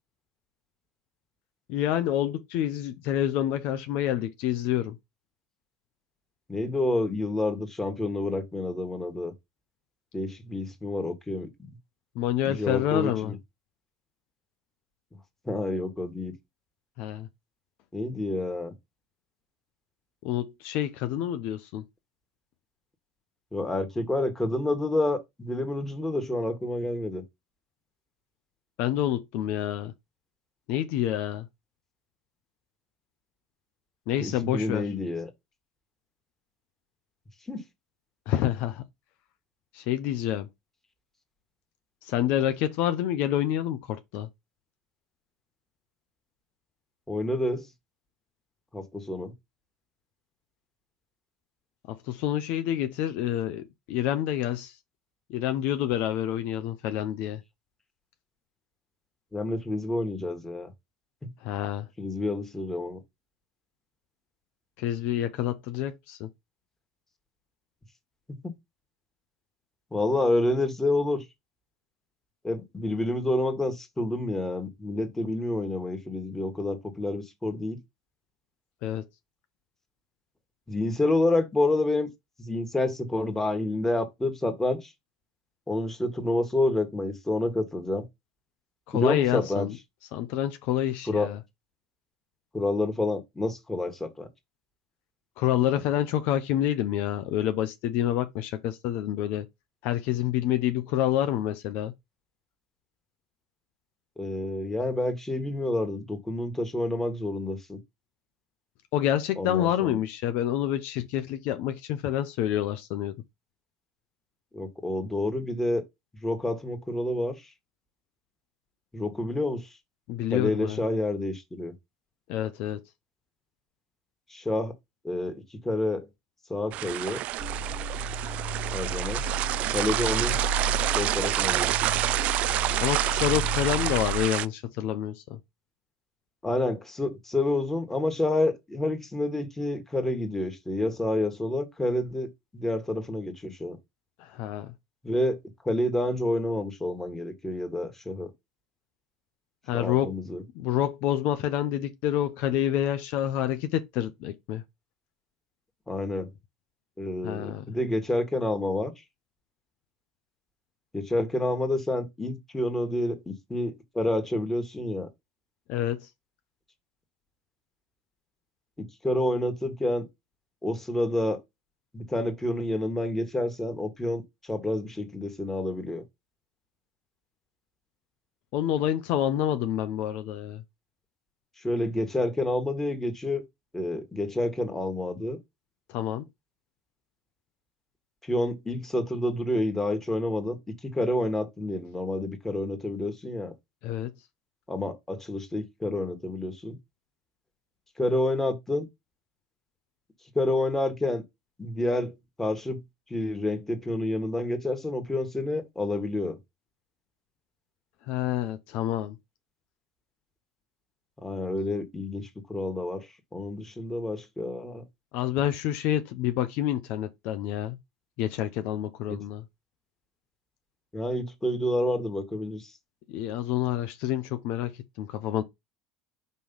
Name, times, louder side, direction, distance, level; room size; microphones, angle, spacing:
voice 1, 1.7-5.0 12.1-13.3 17.0-17.3 20.2-21.8 28.8-29.9 30.7-31.5 34.1-34.9 38.3-38.8 39.7-40.5 42.0-44.3 51.9-54.7 55.3-57.4 61.4-61.9 64.8-66.3 78.8-79.0 88.9-89.8 90.1-91.4 95.4-99.5 99.8-101.9 108.9-113.1 120.1-120.8 122.3-122.8 132.8-135.4 144.2-144.7 149.7-150.2 150.5-154.6 157.2-157.6 165.7-166.1 178.5-180.6 185.9-186.2 193.8-194.1 208.1-209.2 215.1-217.8 218.2-219.4 223.1-225.4, left 12 dB, 65° left, 0.7 m, -28 dB
voice 2, 6.5-9.3 10.1-11.5 12.4-13.4 15.5-16.3 17.9-18.7 23.5-27.2 34.2-35.3 37.5-37.6 47.1-47.7 48.7-49.3 59.3-60.7 61.2-61.3 62.0-63.0 68.4-68.5 69.9-71.2 72.4-77.8 80.7-82.1 82.4-84.9 85.7-88.1 88.9-89.7 91.1-91.4 92.5-94.3 104.2-107.8 109.4-110.0 114.5-115.8 116.2-117.4 118.9-119.7 120.3-121.7 124.3-124.7 125.0-125.3 125.6-126.1 126.5-127.2 128.7-129.2 129.7-130.4 130.9-131.8 136.4-143.8 145.0-145.4 145.6-148.3 149.7-150.4 155.9-156.3 157.0-158.9 160.9-165.1 168.8-170.1 170.6-171.4 171.9-174.2 174.5-176.0 181.6-183.4 183.7-185.4 188.2-190.6 190.8-193.5 194.7-196.8 198.0-198.9 200.4-201.2 201.6-202.8 203.1-206.4 211.2-213.1 213.3-214.8 220.9-222.7, left 1 dB, 10° left, 1.8 m, -28 dB
sound 1, 126.7-134.5, right 14 dB, 55° right, 0.4 m, -28 dB
sound 2, 127.4-134.3, right 2 dB, 15° right, 1.4 m, -32 dB
5.5 x 3.1 x 5.5 m
supercardioid pair, 95°, 3 cm